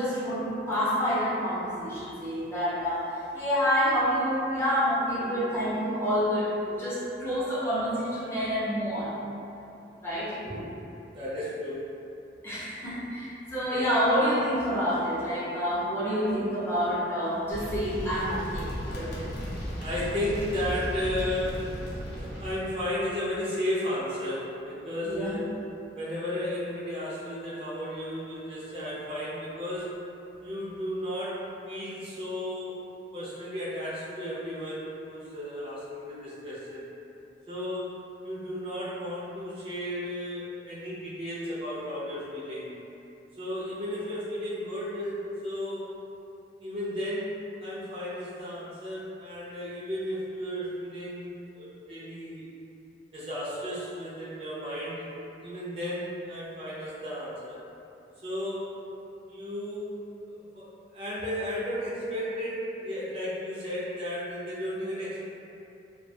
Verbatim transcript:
just want to pass by that conversation saying that, uh, hey, hi, how are you? Yeah, I'm okay, good, thank you, all good. Just close the conversation there and move on, right? That is true. So yeah, what do you think about it? Like, uh, what do you think about uh, just saying I'm okay to everything? I think that uh, I'm fine is a very safe answer because Yeah. uh, whenever anybody asks you that how are you, you just say I'm fine because you do not feel so personally attached to everyone who's uh, asking you this question. So you do not want to share uh, any details about how you're feeling. So even if you're feeling good, uh, so even then I'm fine is the answer. And uh, even if you are feeling uh, really disastrous within your mind, even then I'm fine is the answer. So you uh, for- and uh, I don't expect it, yeah, like you said that they don't even expect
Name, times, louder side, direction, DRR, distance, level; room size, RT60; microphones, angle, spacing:
voice 1, 0.0-3.0 3.3-9.1 10.0-10.6 12.4-19.4 25.0-25.4, equal, 15° left, -11 dB, 0.6 m, -28 dB
voice 2, 11.1-11.9 19.8-21.8 22.1-25.5 25.9-30.0 30.4-32.8 33.1-36.8 37.5-37.9 38.2-42.7 43.4-45.9 46.6-47.3 47.6-52.4 53.1-55.1 55.4-57.6 58.2-58.7 59.3-59.9 60.3-65.2, left 1 dB, 30° right, -9 dB, 0.5 m, -34 dB
sound 1, 17.5-22.8, equal, 60° left, 0.5 m, -35 dB
2.4 x 2.2 x 2.6 m, 2.8 s
head